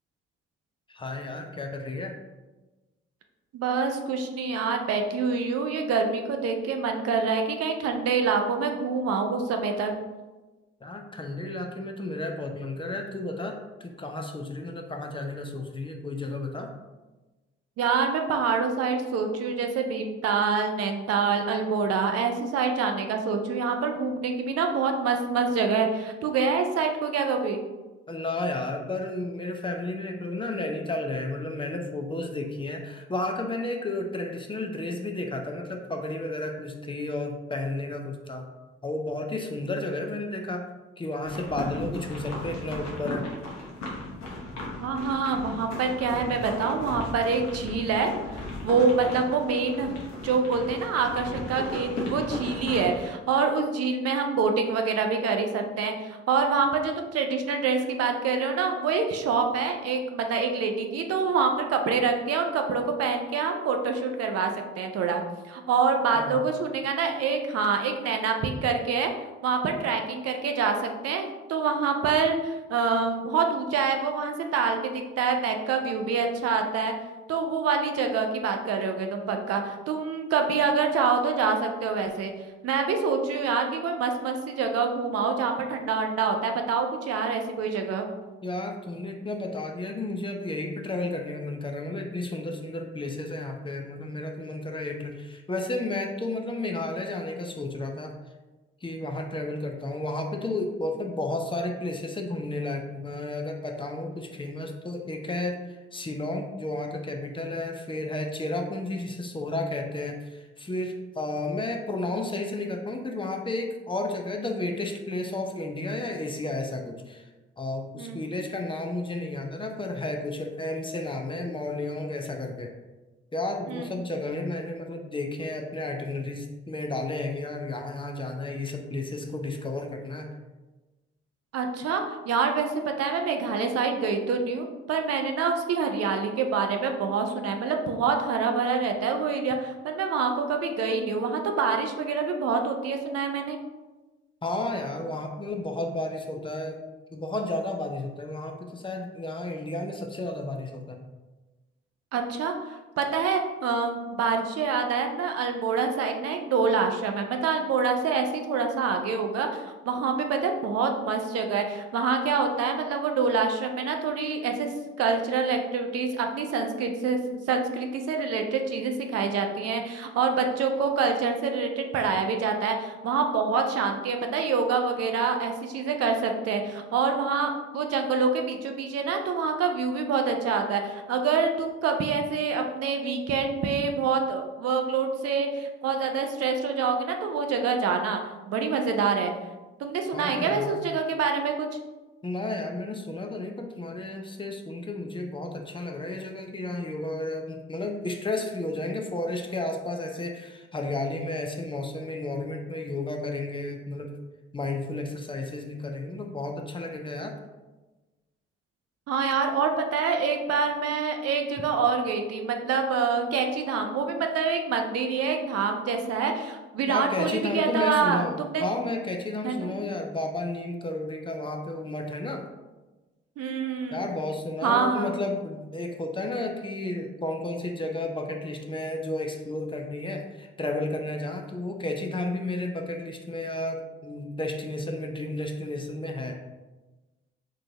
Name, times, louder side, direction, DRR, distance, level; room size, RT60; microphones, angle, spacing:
voice 1, 0.9-2.2 10.8-16.7 28.1-38.5 38.8-40.6 41.0-43.3 66.2-66.4 88.4-98.1 98.8-117.3 117.6-122.7 123.3-130.3 144.4-146.8 147.1-151.0 190.1-190.8 192.2-204.1 204.5-207.3 216.9-222.4 223.9-236.4, left 2 dB, 15° left, 3 dB, 0.5 m, -32 dB
voice 2, 3.5-9.9 17.8-27.6 44.8-49.9 50.2-65.2 65.5-69.1 69.4-70.8 71.0-76.9 77.3-82.3 82.6-88.1 117.9-118.2 123.7-123.9 131.5-143.6 152.1-164.7 165.0-167.2 167.5-188.2 188.5-189.3 189.8-191.7 209.1-218.6 219.4-219.7 223.4-224.0 224.6-225.2, right 5 dB, 55° right, 5 dB, 0.5 m, -26 dB
sound 1, 41.2-53.1, left 2 dB, 60° left, 1.0 m, -36 dB
3.6 x 2.9 x 2.8 m, 1.2 s
hypercardioid pair, 40°, 30 cm